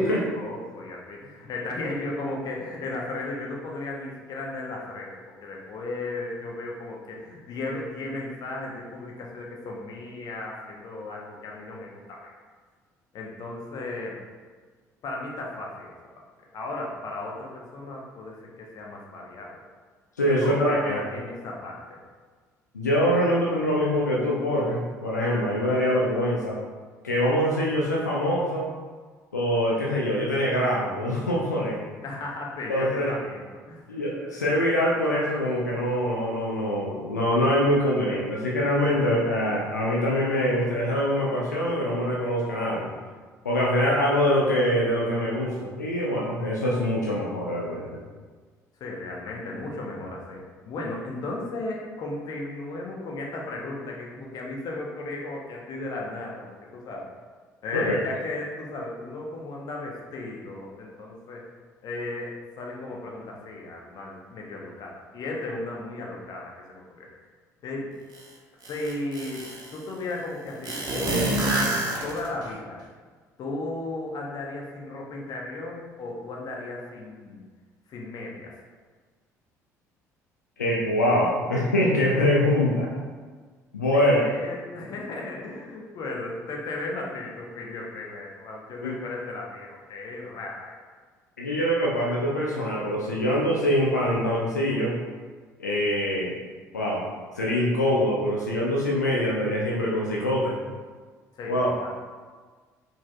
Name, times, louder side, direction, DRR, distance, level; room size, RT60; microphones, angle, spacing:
voice 1, 0.3-12.3 13.1-14.2 15.0-15.9 16.5-19.6 20.2-22.0 32.0-33.8 48.8-57.0 57.6-61.4 61.8-67.1 67.6-67.9 68.7-71.4 72.0-72.8 73.4-77.4 77.9-78.6 83.9-90.8 101.4-101.9, left 2 dB, 45° left, -1 dB, 0.9 m, -35 dB
voice 2, 20.2-21.1 22.7-26.6 27.0-28.7 29.3-31.8 32.7-33.1 33.9-42.9 43.4-48.0 57.7-58.0 80.6-82.9 83.7-84.2 88.8-89.0 91.4-95.0 95.6-96.3 96.7-97.0 97.3-100.5 101.5-101.9, equal, 80° left, -4 dB, 0.5 m, -24 dB
sound 1, 68.1-68.2 68.6-69.7 70.6-72.5, right 2 dB, 50° right, 1.1 m, -27 dB
4.8 x 4.2 x 2.3 m, 1.5 s
figure-of-eight pair, 55°, 9 cm